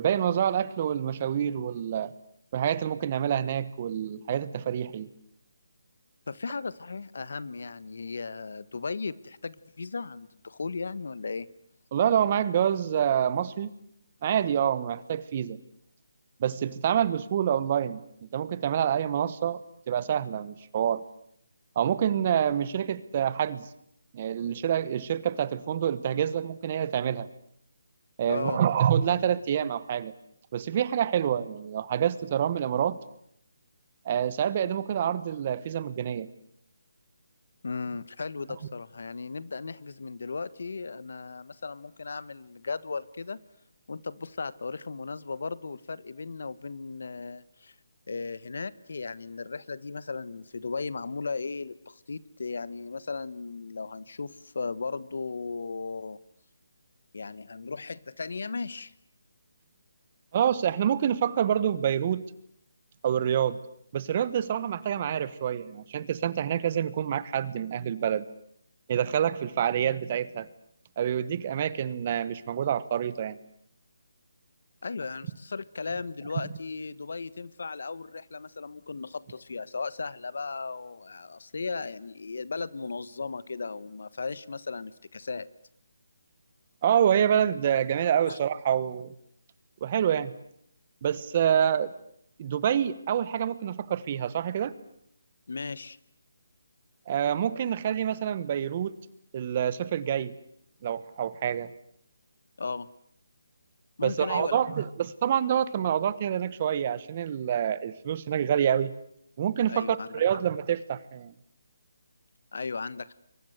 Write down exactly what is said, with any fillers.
باقي موضوع الأكل والمشاوير وال... والحاجات اللي ممكن نعملها هناك والحاجات التفاريحي دي. طب في حاجة صحيح أهم، يعني هي دبي بتحتاج فيزا عند الدخول يعني ولا إيه؟ والله لو معاك جواز آه، مصري عادي، اه محتاج فيزا، بس بتتعمل بسهولة أونلاين. أنت ممكن تعملها على أي منصة، تبقى سهلة مش حوار. أو ممكن آه، من شركة آه، حجز، يعني الشركة الشركة بتاعت الفندق اللي بتحجز لك ممكن هي تعملها. آه، ممكن تاخد لها تلات أيام أو حاجة. بس في حاجة حلوة، يعني لو حجزت طيران من الإمارات آه، ساعات بيقدموا كده عرض الفيزا مجانية. امم حلو ده بصراحة، يعني نبدأ نحجز من دلوقتي. أنا مثلا ممكن أعمل جدول كده، وأنت تبص على التواريخ المناسبة برضو والفرق بيننا وبين آه، آه، هناك. يعني إن الرحلة دي مثلا في دبي معمولة إيه للتخطيط، يعني مثلا لو هنشوف آه، برضو يعني هنروح حتة تانية ماشي. خلاص احنا ممكن نفكر برضو في بيروت أو الرياض. بس الرياض دي صراحة محتاجة معارف شوية، يعني عشان تستمتع هناك لازم يكون معاك حد من أهل البلد يدخلك في الفعاليات بتاعتها، أو يوديك أماكن آه، مش موجودة على الخريطة يعني. ايوه، يعني باختصار الكلام دلوقتي دبي تنفع لاول رحله مثلا ممكن نخطط فيها، سواء سهله بقى و- اصل هي يعني هي بلد منظمه كده وما فيهاش مثلا افتكاسات. اه وهي بلد جميلة أوي الصراحة و... وحلوة يعني. بس آه، دبي أول حاجة ممكن نفكر فيها، صح كده؟ ماشي. آه، ممكن نخلي مثلا بيروت الصيف الجاي لو أو حاجة. اه بس ممكن، ايوه الأوضاع، لان بس طبعا دوت لما الأوضاع تهدى هناك شوية، عشان ال- الفلوس هناك غالية أوي. وممكن نفكر ايوه في عندك الرياض حق. لما تفتح يعني. ايوه عندك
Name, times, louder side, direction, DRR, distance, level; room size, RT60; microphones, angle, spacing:
voice 1, 0.0-2.1 2.5-5.1 11.9-13.7 14.2-15.6 16.4-19.6 19.9-21.0 21.7-23.7 24.1-27.3 28.2-30.1 30.5-33.0 34.0-36.3 60.3-62.2 63.0-63.6 63.9-68.2 68.9-70.5 71.0-73.4 86.8-89.1 89.8-90.3 91.0-91.9 92.4-94.7 97.1-99.0 99.3-100.3 100.8-101.7 104.0-108.9 109.4-111.3, right 9 dB, 30° right, 17 dB, 1.2 m, -27 dB
voice 2, 6.3-11.5 28.3-28.6 37.6-43.4 43.9-47.7 48.1-56.2 57.1-58.9 74.8-85.5 88.3-88.4 95.5-96.0 102.6-102.9 104.0-104.7 109.7-110.2 112.5-113.1, left 4 dB, 65° left, 19 dB, 1.3 m, -36 dB
29.5 x 23.5 x 8.0 m, 0.69 s
hypercardioid pair, 165°, 0 cm